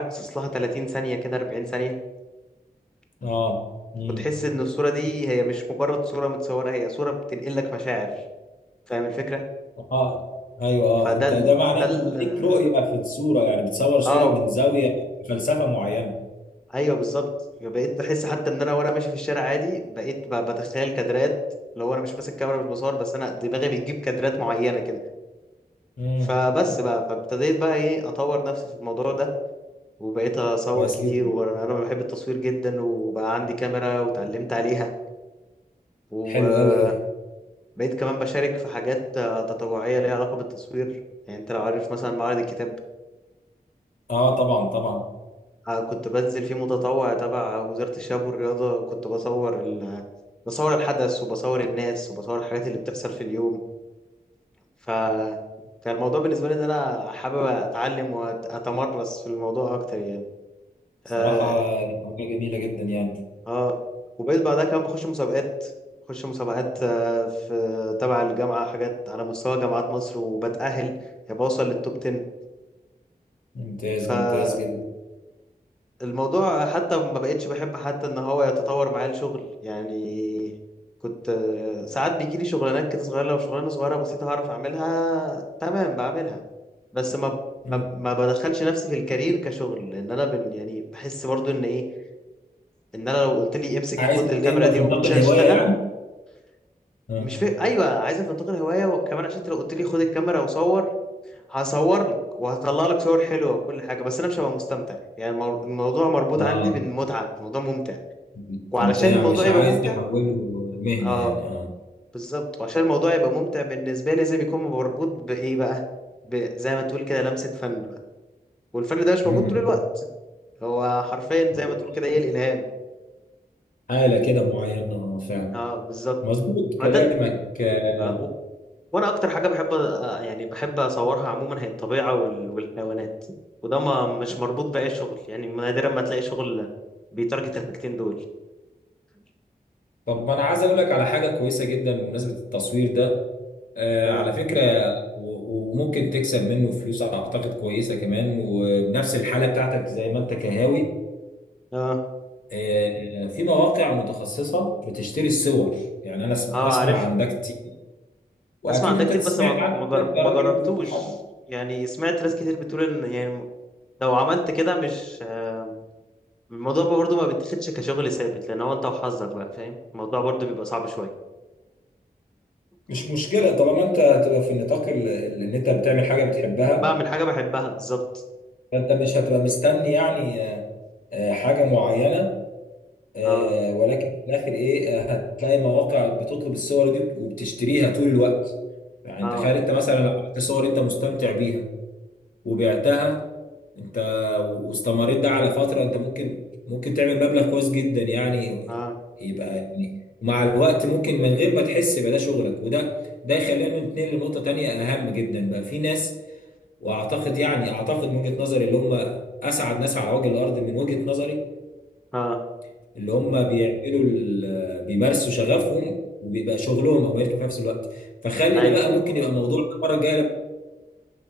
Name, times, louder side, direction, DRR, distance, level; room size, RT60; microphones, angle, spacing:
voice 1, 0.0-1.9 4.0-8.1 8.9-9.4 11.0-11.5 11.8-12.5 14.1-14.4 16.7-17.3 17.6-21.3 21.8-25.0 26.2-29.3 30.0-34.9 36.1-36.9 37.8-40.9 41.3-42.7 45.7-50.0 50.5-53.6 54.9-55.4 55.8-60.2 61.0-61.6 63.5-63.8 64.2-65.7 66.1-70.9 71.3-72.2 74.1-74.6 76.0-80.5 81.0-86.4 86.9-87.4 87.7-91.8 92.9-95.7 97.2-100.9 101.5-108.0 108.7-110.0 111.0-111.3 112.1-115.8 116.3-117.9 118.7-120.1 120.6-122.7 125.5-126.2 126.8-127.1 128.0-128.3 128.9-133.1 133.6-136.7 137.1-138.1 144.0-144.3 151.7-152.0 156.5-156.9 158.7-161.1 161.5-163.4 164.0-165.8 166.5-171.1 176.8-178.0 183.2-183.5 189.2-189.5 198.7-198.9 212.1-212.4 218.5-218.8, equal, 5° left, 3 dB, 0.5 m, -25 dB
voice 2, 3.2-3.6 3.9-4.3 9.9-10.2 10.6-12.0 12.4-14.9 15.3-16.2 26.0-26.3 30.7-31.3 36.3-36.9 44.1-45.0 61.2-63.2 73.5-74.8 87.7-87.8 94.0-95.8 97.1-97.3 106.4-106.8 108.4-111.6 119.2-119.6 123.9-125.5 126.2-128.3 140.1-143.2 143.8-150.9 152.5-157.5 158.6-161.1 172.9-176.9 178.7-180.6 181.1-182.4 183.1-188.4 189.0-191.7 192.4-193.2 193.8-196.4 196.7-198.8 199.2-200.0 200.2-202.9 203.2-206.1 206.8-211.4 212.9-217.8 218.2-220.2, left 2 dB, 60° left, 3 dB, 0.7 m, -23 dB
6.0 x 3.1 x 2.7 m, 1.2 s
wide cardioid pair, 60°, 16 cm